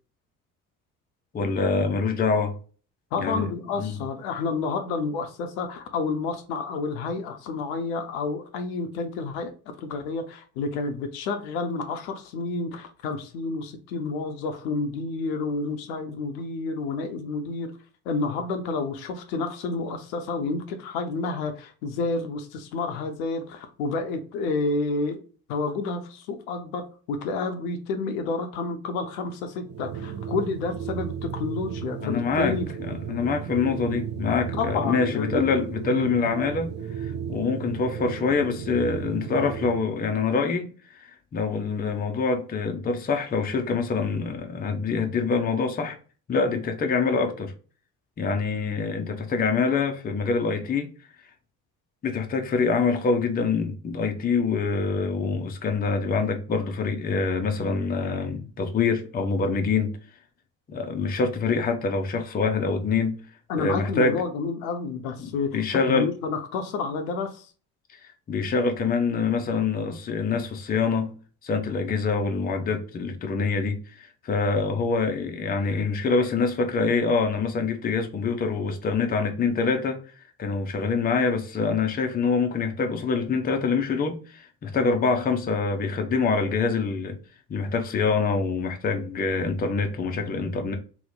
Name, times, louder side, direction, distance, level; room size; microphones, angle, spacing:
voice 1, 1.3-2.5 3.2-3.5 3.8-4.0 32.0-46.0 46.3-47.5 48.2-50.9 52.0-60.0 60.7-63.2 63.5-64.2 65.2-66.1 68.3-71.2 71.4-80.0 80.4-87.2 87.5-90.7, left 4 dB, 20° left, 0.5 m, -25 dB
voice 2, 3.1-17.7 18.1-25.2 25.5-32.7 34.5-35.5 63.5-65.6 65.9-67.5, left 4 dB, 70° left, 0.6 m, -30 dB
sound 1, 29.6-39.9, right 8 dB, 25° right, 0.5 m, -34 dB
2.9 x 2.0 x 3.8 m
figure-of-eight pair, 50°, 44 cm